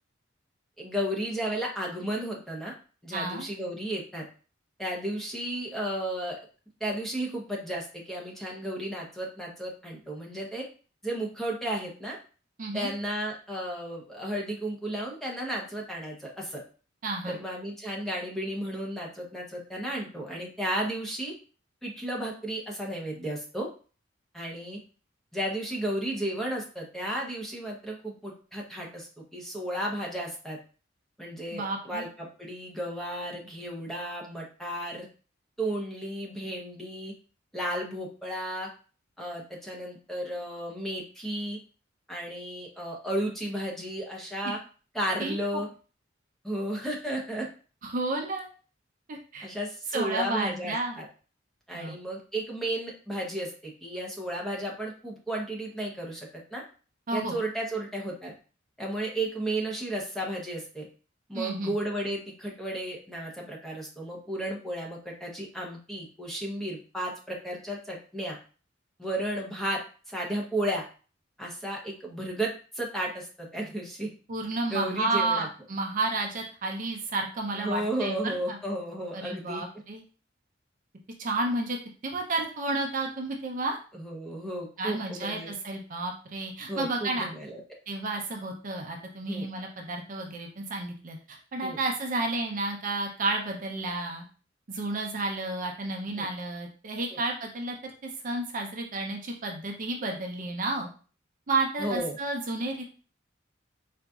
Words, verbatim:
गौरी ज्यावेळेला आगमन होतं ना, ज्या हां. दिवशी गौरी येतात, त्या दिवशी अ, त्या दिवशीही खूप मज्जा असते, की आम्ही छान गौरी नाचवत-नाचवत आणतो. म्हणजे ते जे मुखवटे आहेत ना, हं, हं. त्यांना अ, हळदी-कुंकू लावून त्यांना नाचवत आणायचं असं. हां, तर हां. मग आम्ही छान गाणी-बिणी म्हणून नाचवत-नाचवत त्यांना आणतो आणि त्या दिवशी पिठलं भाकरी असा नैवेद्य असतो आणि ज्या दिवशी गौरी जेवण असतं, त्या दिवशी मात्र खूप मोठा थाट असतो, की सोळा भाज्या असतात. म्हणजे बापरे! वालपापडी, गवार, घेवडा, मटार, तोंडली, भेंडी, लाल भोपळा, अ, त्याच्यानंतर अ, मेथी आणि अ, अळूची भाजी अशा किती कारलं खूप. हो. हो ना. अशा सोळा सोळा भाज्या भाज्या. असतात आणि मग बापरे! एक मेन भाजी असते, की या सोळा भाज्या आपण खूप क्वांटिटीत नाही करू शकत ना, हो, या हो. चोरट्या-चोरट्या होतात. त्यामुळे एक मेन अशी रस्सा भाजी असते. हं, मग हं. गोड वडे, तिखट वडे नावाचा प्रकार असतो. मग पुरणपोळ्या, मग कटाची आमटी, कोशिंबीर, पाच प्रकारच्या चटण्या, वरण, भात, साध्या पोळ्या असा एक भरगच्च ताट असतं त्या दिवशी पूर्ण गौरी महा जेवणाचं. महाराजा थाली सारखं मला हो, वाटतंय हो, बरं हो, का. हो, हो. अरे अगदी. बापरे! किती छान म्हणजे किती पदार्थ बनवता हो तुम्ही तेव्हा? हो, हो. काय खूप मजा येत म्हणजे असेल. बापरे! हो, मग बघा खूप ना, धमाल होते. तेव्हा असं होतं, आता तुम्ही हं, हे मला पदार्थ वगैरे पण सांगितलं. पण हं, आता असं झालंय ना, का काळ बदलला, जुनं झालं, आता नवीन हं, आलं. तर हे हं. काळ बदलला तर ते सण साजरे करण्याची पद्धतीही बदलली आहे ना हो. मग आता हो. असं जुने रीत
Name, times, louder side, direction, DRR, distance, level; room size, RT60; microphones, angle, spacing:
voice 1, 0.8-2.7 3.0-4.3 4.8-6.4 6.8-10.7 11.0-12.2 12.7-16.6 17.2-21.3 21.8-23.7 24.3-24.8 25.3-30.6 31.2-35.1 35.6-37.1 37.5-38.7 39.2-41.6 42.1-44.6 44.9-45.7 46.4-47.5 49.4-51.1 51.7-56.6 57.1-58.3 58.8-60.9 61.3-68.4 69.0-69.8 70.1-70.8 71.4-74.1 74.7-75.5 77.5-79.6 83.9-85.5 86.7-87.6 89.2-89.5 91.6-91.8 96.2-96.3 97.1-97.2 101.8-102.2, right 1 dB, ahead, -2 dB, 0.7 m, -33 dB
voice 2, 3.1-3.5 12.6-12.9 17.0-17.4 31.5-32.1 45.2-45.3 47.8-48.5 49.1-49.5 49.9-51.0 51.7-51.9 57.1-57.4 61.3-61.7 74.3-78.6 79.1-80.0 81.2-81.8 82.0-83.8 84.8-87.3 87.9-94.2 94.7-100.9 101.5-102.8, right 2 dB, 45° right, 2 dB, 0.5 m, -31 dB
3.8 x 2.6 x 2.3 m, 0.38 s
head